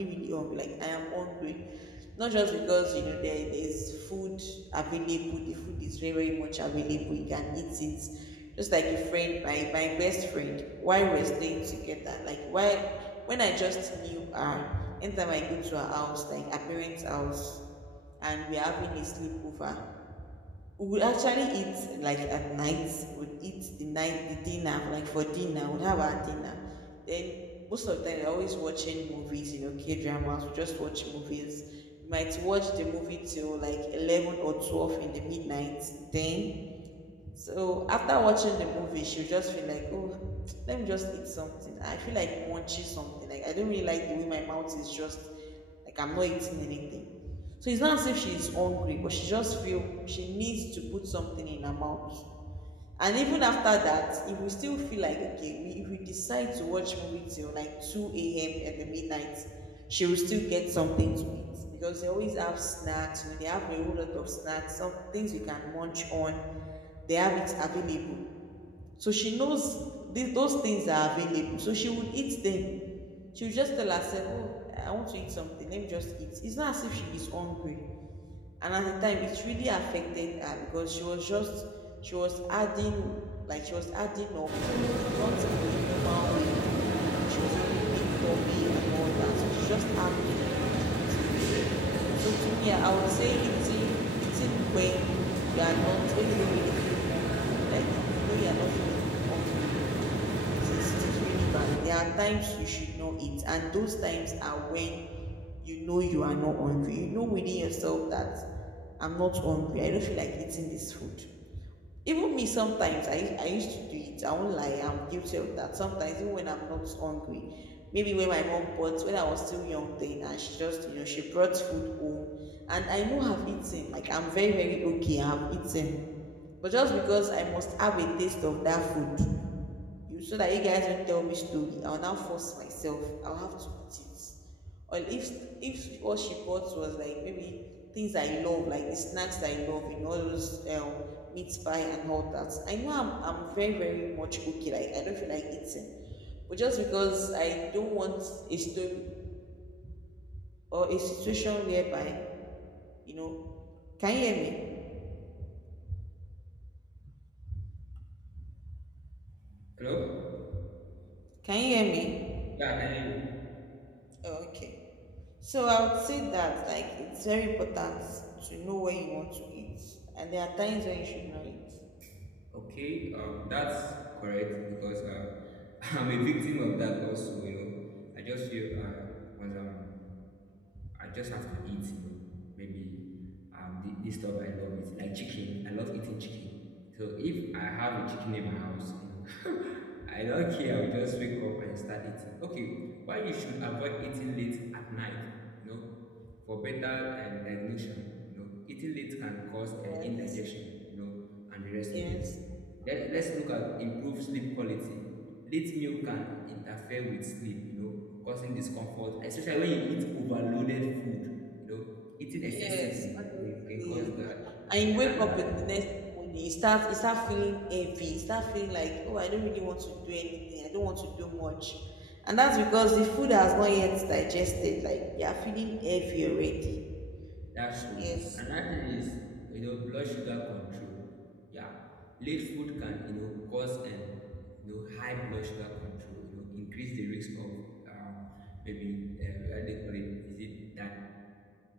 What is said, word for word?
really hungry, like I am hungry. Not just because you know there is food available, the food is very, very much available, you can eat it. Just like a friend, my, my best friend, while we're staying together, like why when I just knew her, anytime I go to her house, like her parents' house, and we're having a sleepover, we would actually eat like at night, we would eat the night the dinner, like for dinner, we'd have our dinner. Then most of the time we're always watching movies, you know, K dramas, we just watch movies. We might watch the movie till like eleven or twelve in the midnight. Then so after watching the movie, she'll just feel like, oh, let me just eat something. I feel like munching something. Like I don't really like the way my mouth is just like I'm not eating anything. So it's not as if she's hungry, but she just feel she needs to put something in her mouth. And even after that, if we still feel like okay, we, if we decide to watch movie till like two a m at the midnight, she will still get something to eat because they always have snacks. You know, they have a whole lot of snacks, some things you can munch on. They have it available, so she knows th- those things are available. So she would eat them. She would just tell herself, "Oh, I want to eat something. Let me just eat." It's not as if she is hungry. And at the time, it really affected her because she was just she was adding like she was adding up, not in the normal way. She was really big for me and all that. So she just had to eat. So to me, I would say eating eating when you are not when you don't really feel hungry, like you know you are not feeling hungry. It is, it is really bad. There are times you should not eat, and those times are when you know you are not hungry. You know within yourself that I'm not hungry. I don't feel like eating this food. Even me, sometimes I, I used to do it. I won't lie, I'm guilty of that. Sometimes even when I'm not hungry, maybe when my mom bought when I was still young then, and she just you know she brought food home, and I know I've eaten. Like I'm very very okay. I've eaten, but just because I must have a taste of that food, you so that you guys don't tell me story, I'll now force myself. I'll have to eat it. Or if if what she bought was like maybe things I love, like the snacks I love, you know, those um, meat pie and all that. I know I'm, I'm very, very much okay, like I don't feel like eating. But just because I don't want a story or a situation whereby, you know, can you hear me? Hello? Can you hear me? Yeah, I can hear you. Oh, okay. So I would say that like it's very important to know when you want to eat, and there are times when you should not eat. Okay, um, that's correct because uh, I'm a victim of that also. You know, I just feel uh, once um, I just have to eat. You know, maybe um, the, this stuff I love is like chicken. I love eating chicken. So if I have a chicken in my house, you know, I don't care. I'll just wake up and start eating. Okay, why you should avoid eating late at night? You know, for better and digestion. You know, eating late can cause an Yes. indigestion. You know, and the rest of it. Yes. Let, let's look at improved sleep quality. Late meal can interfere with sleep. You know, causing discomfort, especially when you eat overloaded food. You know, eating Yes. excessively can can cause Honestly. that. And you wake up in the next morning, you start you start feeling heavy, you start feeling like, oh, I don't really want to do anything, I don't want to do much. And that's because the food has not yet digested, like you are feeling heavy already. That's true. Yes. Another thing is, you know, blood sugar control. Yeah, late food can, you know, cause an, you know, high blood sugar control. You know, increase the risk of, uh, maybe, uh, what they call it, is it that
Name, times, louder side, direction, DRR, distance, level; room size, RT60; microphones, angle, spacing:
voice 1, 0.0-14.6 15.0-17.6 18.2-19.8 20.8-26.5 27.1-27.4 27.7-35.7 36.1-36.5 37.4-40.3 40.7-45.2 46.0-47.0 47.6-52.2 53.0-59.3 59.9-61.4 61.7-66.4 67.1-68.2 69.0-69.8 70.1-72.6 73.4-77.8 78.6-81.6 82.0-83.1 83.5-84.5 85.0-86.5 87.2-91.5 92.2-95.1 95.5-97.9 98.1-99.8 100.5-105.3 105.6-108.3 109.0-111.1 112.1-122.3 122.7-125.9 126.6-129.3 130.1-134.3 134.9-135.3 135.6-137.5 138.0-141.0 141.3-145.9 146.5-149.0 150.7-152.2 153.1-153.4 154.0-154.6 161.4-162.4 164.2-164.7 165.4-168.0 168.4-169.7 170.1-171.6 199.7-200.1 201.9-202.2 212.6-212.9 213.2-213.5 213.7-214.1 214.7-215.8 216.1-221.7 222.0-226.8 227.9-228.4, right 1 dB, 25° right, 3 dB, 0.7 m, -32 dB
sound 1, 84.5-101.8, right 1 dB, 75° right, 1.9 m, -30 dB
voice 2, 159.5-160.4 162.5-163.4 172.0-172.2 172.5-177.8 178.1-179.1 179.3-179.9 180.9-182.2 182.5-183.1 183.5-186.5 186.9-195.3 195.6-196.0 196.5-201.2 201.5-202.2 202.8-205.1 205.5-207.9 208.2-211.3 211.6-214.4 214.9-215.5 227.5-231.0 231.5-231.8 232.2-234.2 234.6-237.6 237.8-238.2 238.6-240.9, right 1 dB, 50° right, 0 dB, 1.5 m, -36 dB
13.5 x 11.0 x 3.7 m, 2.7 s
head